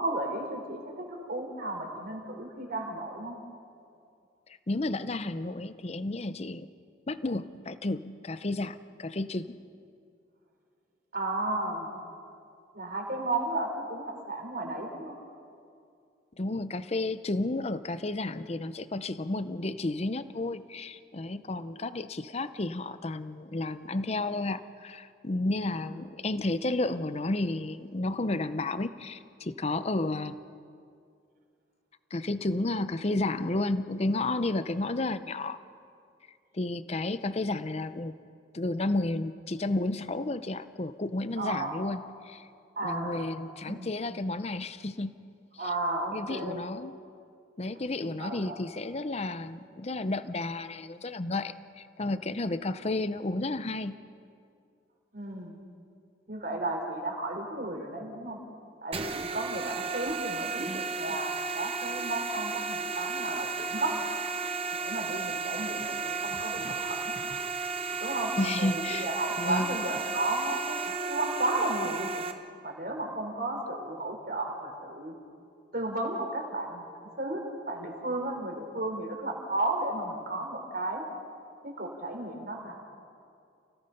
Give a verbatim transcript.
có gợi ý cho chị các cái thức uống nào mà chị nên thử khi ra Hà Nội không? Nếu mà đã ra Hà Nội ấy, thì em nghĩ là chị bắt buộc phải thử cà phê dạo, cà phê trứng. À, là hai cái món là thức uống đặc sản ngoài đấy đúng không? Đúng rồi, cà phê trứng ở cà phê Giảng thì nó sẽ có chỉ có một địa chỉ duy nhất thôi. Đấy, còn các địa chỉ khác thì họ toàn làm ăn theo thôi ạ. Nên là em thấy chất lượng của nó thì nó không được đảm bảo ấy. Chỉ có ở à, cà phê trứng, à, cà phê Giảng luôn. Cái ngõ đi vào cái ngõ rất là nhỏ. Thì cái cà phê Giảng này là ừ, từ năm một nghìn chín trăm bốn mươi sáu cơ chị ạ, của cụ Nguyễn Văn Ờ, Giảng luôn. Là người à, sáng chế ra cái món này. à, Cái vị của nó, ok. đấy cái vị của nó thì thì sẽ rất là rất là đậm đà này, rất là ngậy, xong rồi kết hợp với cà phê nó uống rất là hay. Ừ. Như vậy là chị đã hỏi đúng người rồi đấy đúng không? Tại vì chị có người bạn xíu thì mà chị được là các cái món ăn trong hàng quán nào là cũng có để mà đi mình trải nghiệm thì chị không có bị hụt hẫng đúng không? Tại vì bây giờ hàng quán bây Vâng, giờ nó nó quá là nhiều đi mà nếu mà không có sự hỗ trợ và sự tư vấn của các bạn bản xứ, các bạn địa phương á, người địa phương thì rất là khó để mà mình có một cái cái cuộc trải nghiệm nó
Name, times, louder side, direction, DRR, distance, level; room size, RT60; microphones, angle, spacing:
voice 1, 0.0-3.4 11.1-11.9 12.7-15.1 25.6-25.9 41.4-41.8 42.7-43.3 43.6-43.9 45.6-46.6 48.0-48.6 55.1-55.5 56.3-58.4 58.8-64.0 64.7-67.3 68.0-68.3 68.6-70.8 71.1-72.1 72.6-75.1 75.7-76.9 77.2-81.0 81.6-82.8, right 2 dB, 50° right, 2 dB, 3.5 m, -33 dB
voice 2, 4.7-6.7 7.1-9.5 16.4-30.4 32.1-35.6 36.5-38.1 38.5-42.5 42.8-45.1 46.1-46.9 47.6-53.9 68.4-69.1 69.4-69.8, left 2 dB, 35° left, 13 dB, 0.6 m, -32 dB
sound 1, 58.9-72.3, right 4 dB, 30° right, 0.9 m, -33 dB
30.0 x 17.5 x 5.7 m, 2.4 s
head